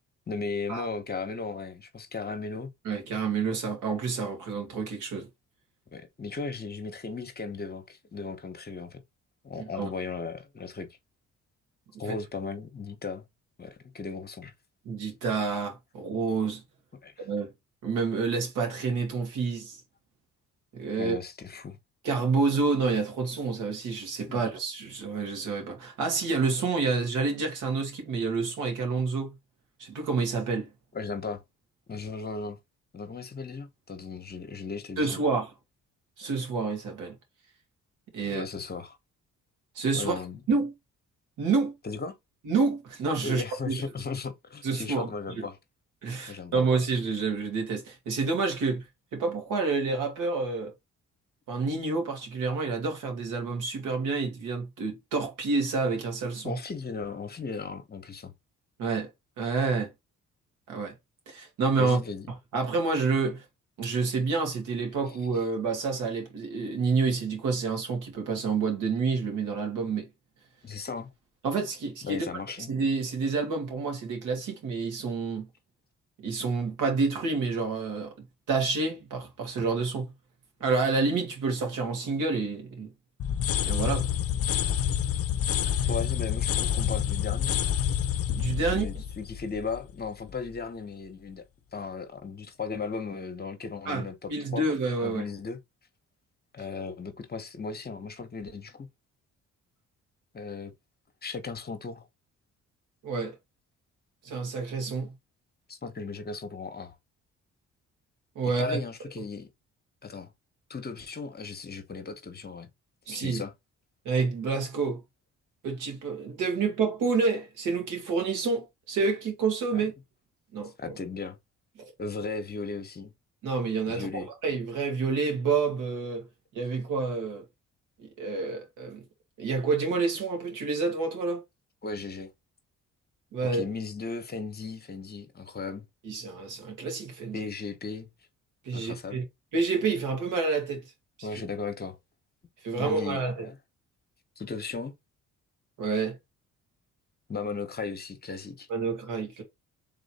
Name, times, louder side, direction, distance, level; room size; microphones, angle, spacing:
voice 1, 0.3-2.7 5.9-9.0 9.4-10.9 12.0-13.2 13.6-14.5 17.0-17.3 20.9-21.8 24.3-24.4 30.9-31.4 31.9-32.6 32.9-35.2 38.2-39.0 39.9-40.4 41.8-42.2 43.2-45.6 46.3-46.7 56.4-58.3 61.8-62.3 70.6-71.1 72.0-72.7 85.9-87.6 88.6-91.4 91.7-94.6 95.0-95.6 96.5-98.9 100.3-100.7 101.2-102.1 105.7-107.0 108.4-109.5 110.0-110.3 110.7-112.7 113.1-113.5 119.7-119.8 120.6-121.4 122.0-123.1 123.9-124.3 131.8-132.3 133.5-135.9 137.3-138.1 138.7-139.2 141.2-142.0 142.7-143.6 144.4-144.9 147.3-148.7, left 4 dB, 30° left, 1.0 m, -36 dB
voice 2, 2.9-5.3 9.6-9.9 14.9-16.6 17.2-17.5 17.8-19.8 20.7-21.2 22.0-29.3 29.8-30.7 35.0-35.5 36.2-37.1 38.1-38.4 39.8-40.1 40.5-40.7 41.4-41.7 42.4-43.8 44.6-45.1 45.4-45.5 46.0-48.8 49.1-50.7 51.5-56.6 58.8-59.1 59.4-59.9 60.7-60.9 61.3-62.0 62.5-63.4 63.8-70.1 71.4-72.3 72.7-75.5 76.2-78.1 78.5-80.1 80.6-82.9 83.7-84.1 88.3-88.9 93.9-95.2 103.0-103.4 104.2-105.1 108.4-108.8 113.1-113.4 114.1-115.0 115.6-119.9 120.5-121.0 123.4-126.3 126.5-127.4 128.2-129.0 129.4-131.4 133.3-133.6 136.0-137.5 138.7-139.2 139.5-140.8 141.2-141.3 142.6-143.5 145.8-146.1 148.7-149.4, right 4 dB, 85° right, 2.1 m, -28 dB
sound 1, 83.2-90.1, left 9 dB, 50° left, 0.5 m, -28 dB
3.7 x 3.0 x 4.1 m
cardioid pair, 90°, 30 cm